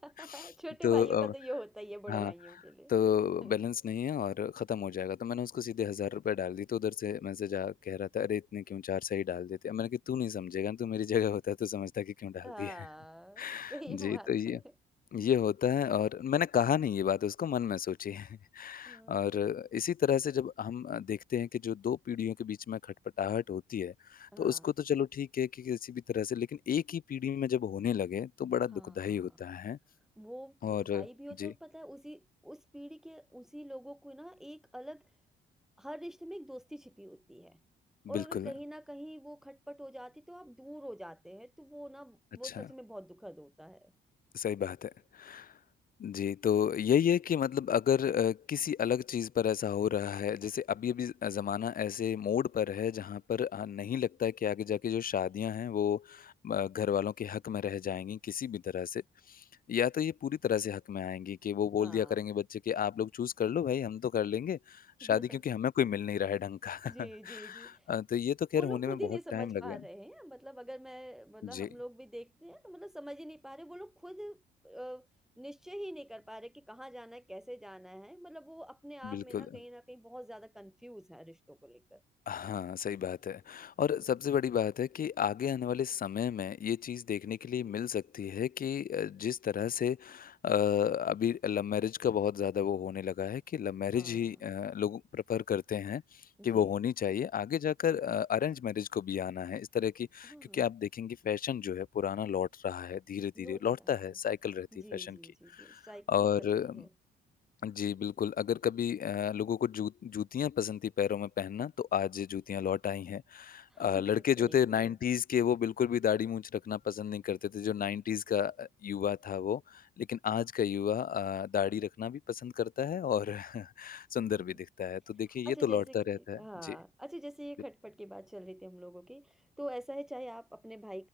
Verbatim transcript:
छोटी तो भाइयों का अ, तो ये होता ही है बड़े हाँ, भाइयों के लिए। तो बैलेंस नहीं है और ख़त्म हो जाएगा। तो मैंने उसको सीधे हज़ार रुपए डाल दी, तो उधर से मैसेज आया कह रहा था, "अरे! इतने क्यों चार सौ ही डाल देते।" मैंने कहा, "तू नहीं समझेगा, तू मेरी जगह होता तो समझता कि क्यों डाल दिया है।" हाँ, सही जी, तो बात ये है। ये होता है और मैंने कहा नहीं ये बात उसको, मन में सोची है। हुँ, और इसी तरह से जब हम अ, देखते हैं कि जो दो पीढ़ियों के बीच में खटपटाहट होती है, तो हाँ, उसको तो चलो ठीक है कि किसी भी तरह से, लेकिन एक ही पीढ़ी में जब होने लगे, तो बड़ा दुखदाई हाँ। होता है। वो और दुखदाई भी होता है जी, और पता है उसी उस पीढ़ी के उसी लोगों को ना एक अलग हर रिश्ते में एक दोस्ती छिपी होती है। और अगर बिल्कुल। कहीं न कहीं वो खटपट हो जाती तो आप दूर हो जाते हैं, तो वो ना वो अच्छा, सच में बहुत दुखद होता है। सही बात है। जी, तो यही है कि मतलब अगर अ, किसी अलग चीज़ पर ऐसा हो रहा है, जैसे अभी-अभी अ, ज़माना ऐसे मोड़ पर है जहाँ पर अ, नहीं लगता है कि आगे जाके जो शादियाँ हैं वो अ, घरवालों के हक में रह जाएँगी किसी भी तरह से। या तो ये पूरी तरह से हक में आएँगी कि वो बोल दिया हाँ। करेंगे बच्चे कि आप लोग चूज़ कर लो भाई, हम तो कर लेंगे शादी, क्योंकि हमें कोई मिल नहीं रहा है ढंग का। जी, जी, जी। अ, तो ये तो वो ख़ैर लोग होने में खुद ही नहीं बहुत समझ टाइम पा लगेगा। रहे हैं मतलब अगर मैं मतलब जी, हम लोग भी देखते हैं तो मतलब समझ ही नहीं पा रहे वो लोग खुद अ, निश्चय ही नहीं कर पा रहे कि कहाँ जाना है, कैसे जाना है। मतलब वो अपने आप में ना बिल्कुल। कहीं न कहीं बहुत ज़्यादा कन्फ्यूज़ है रिश्तों को लेकर। हाँ, सही बात है। और सबसे बड़ी बात है कि आगे आने वाले समय में ये चीज़ देखने के लिए मिल सकती है कि अ, जिस तरह से अ, अभी लव मैरिज का बहुत ज़्यादा वो होने लगा है कि लव मैरिज ही हाँ। अ, लोग प्रेफ़र करते हैं कि जी। वो होनी चाहिए। आगे जाकर अ, अरेंज मैरिज को भी आना है इस तरह की, क्योंकि हाँ, आप देखेंगे फ़ैशन जो है पुराना लौट रहा है, धीरे-धीरे लौट लौटता रहा है, है। साइकिल रहती है जी, फ़ैशन जी, की। जी, जी। साइकिल तो और रहती है। जी, बिल्कुल, अगर कभी अ, लोगों को जू जूतियाँ पसंद थी पैरों में पहनना, तो आज जूतियाँ लौट आई हैं। अ, लड़के जो थे सही में। नाइंटीज़ के, वो बिल्कुल भी दाढ़ी-मूँछ रखना पसंद नहीं करते थे, जो नाइंटीज़ का अ, युवा था वो। लेकिन आज का युवा अ, दाढ़ी रखना भी पसंद करता है और सुंदर भी दिखता है। तो देखिए, ये अच्छा तो जैसे लौटता कि रहता है। जी, हाँ, अच्छा जैसे ये बिल खटपट की बात चल रही थी हम लोगों की, तो ऐसा है चाहे आप अपने भाई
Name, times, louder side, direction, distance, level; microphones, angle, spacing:
voice 1, 0.0-2.9 3.4-3.5 12.4-14.6 18.9-19.2 24.3-24.7 28.7-29.4 30.2-35.0 35.8-37.6 38.1-43.9 61.8-62.2 65.0-65.4 66.8-67.9 68.5-75.1 75.4-82.0 93.9-94.3 96.4-96.7 100.3-100.6 103.4-103.6 104.7-106.9 113.7-114.9 125.5-125.9 126.4-131.1, equal, ahead, 2.0 m, -46 dB
voice 2, 0.8-1.3 2.1-2.3 2.9-12.7 13.4-14.6 15.1-29.8 30.6-31.1 31.4-31.5 38.1-38.5 42.4-42.7 44.3-45.5 46.0-59.0 59.3-69.0 69.3-69.8 71.4-71.7 79.0-79.5 82.3-105.2 105.5-105.8 106.1-106.8 107.6-126.8, left 9 dB, 45° left, 0.7 m, -32 dB
cardioid pair, 90°, 20 cm